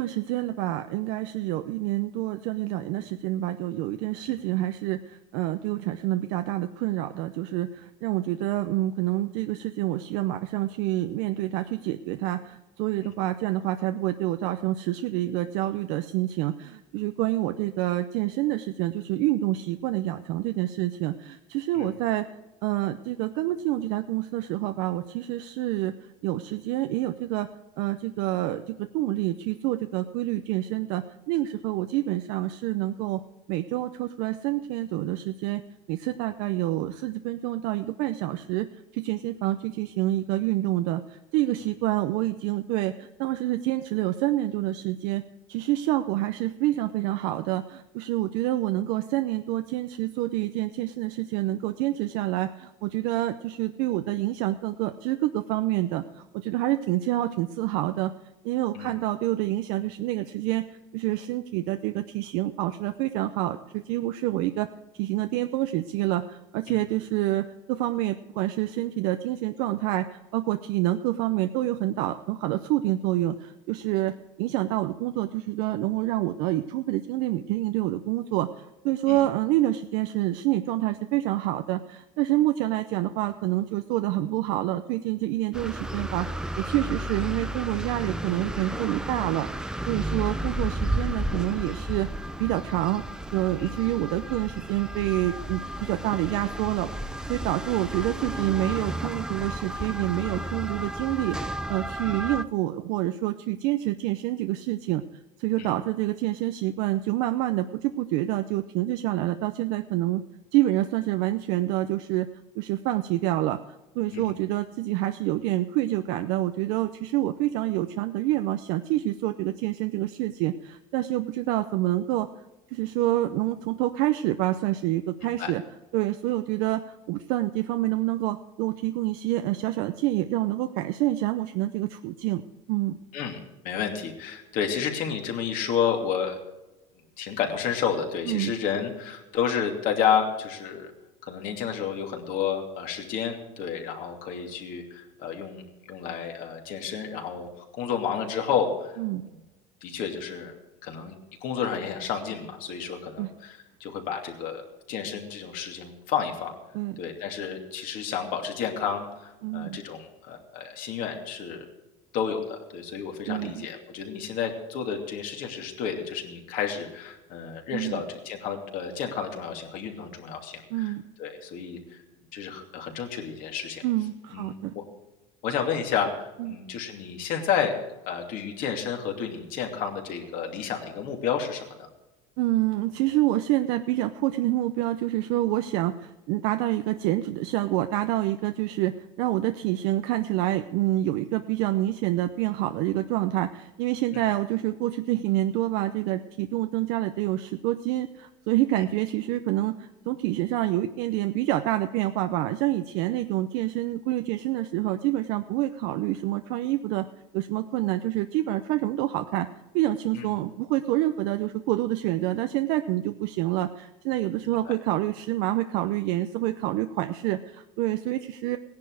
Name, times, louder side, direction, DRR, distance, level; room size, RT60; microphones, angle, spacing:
voice 1, 0.0-22.3 22.6-25.9 26.2-27.5 27.8-33.2 33.5-35.6 35.9-38.7 38.9-45.2 45.5-58.1 58.4-60.7 60.9-64.7 65.0-92.1 92.4-93.0 93.3-96.9 97.3-101.4 101.7-105.0 105.4-110.2 110.5-112.3 112.6-113.6 114.0-122.3 122.7-125.6 125.9-132.4 132.7-133.0 138.3-138.6 149.0-149.3 153.2-153.3 156.7-157.0 159.4-159.8 163.3-163.7 167.7-168.0 170.7-171.0 173.8-174.7 176.4-176.6 182.4-207.1 207.3-209.5 209.7-218.6, right 15 dB, 75° right, 8 dB, 0.7 m, -27 dB
sound 1, 85.5-102.4, right 1 dB, 5° right, 0.5 m, -33 dB
voice 2, 125.2-125.5 133.1-133.4 133.6-136.4 137.2-140.9 141.2-145.6 145.9-149.0 149.3-149.4 149.8-150.5 150.8-151.1 151.4-154.6 154.9-156.5 157.0-161.6 162.1-170.9 171.2-172.0 172.3-173.8 174.3-174.8 175.4-177.7 178.1-181.9 194.1-194.3 198.7-198.9 210.1-210.3 214.6-214.7, left 7 dB, 60° left, 3 dB, 2.7 m, -31 dB
16.5 x 10.5 x 4.8 m, 1.0 s
cardioid pair, 140°, 16 cm